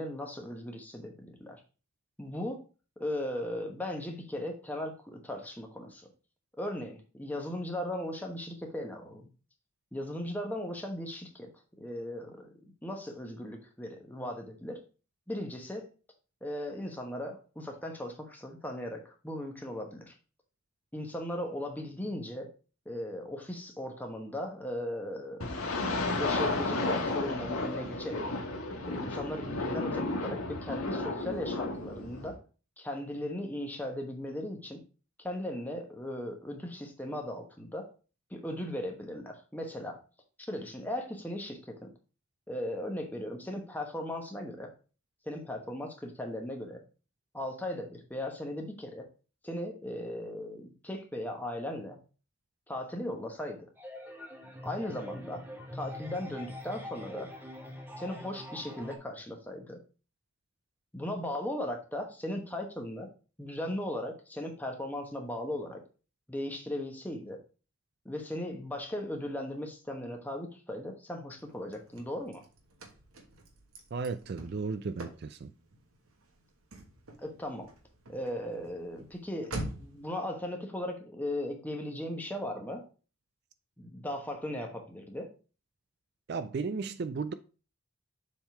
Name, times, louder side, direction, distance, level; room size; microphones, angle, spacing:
voice 1, 0.0-1.6 2.2-2.6 3.0-6.1 6.6-9.3 9.9-11.5 11.8-12.5 12.8-14.8 15.3-15.9 16.4-20.1 20.9-22.5 22.8-28.3 28.8-32.4 32.8-34.8 35.2-37.9 38.3-40.0 40.5-41.9 42.5-44.7 45.2-46.8 47.3-49.0 49.4-52.0 52.7-53.7 54.6-57.3 58.0-59.8 60.9-63.1 63.4-65.8 66.3-67.4 68.0-72.4 77.2-77.7 78.1-82.8 83.8-85.3, left 1 dB, 10° left, 1.1 m, -37 dB
sound 1, 25.4-32.3, left 2 dB, 90° left, 1.5 m, -33 dB
sound 2, 53.8-59.0, left 1 dB, 10° right, 0.8 m, -44 dB
Car / Slam, 71.4-80.1, right 1 dB, 85° right, 1.4 m, -46 dB
voice 2, 73.9-75.5 86.3-87.3, right 4 dB, 50° right, 0.3 m, -34 dB
7.1 x 3.8 x 4.5 m
head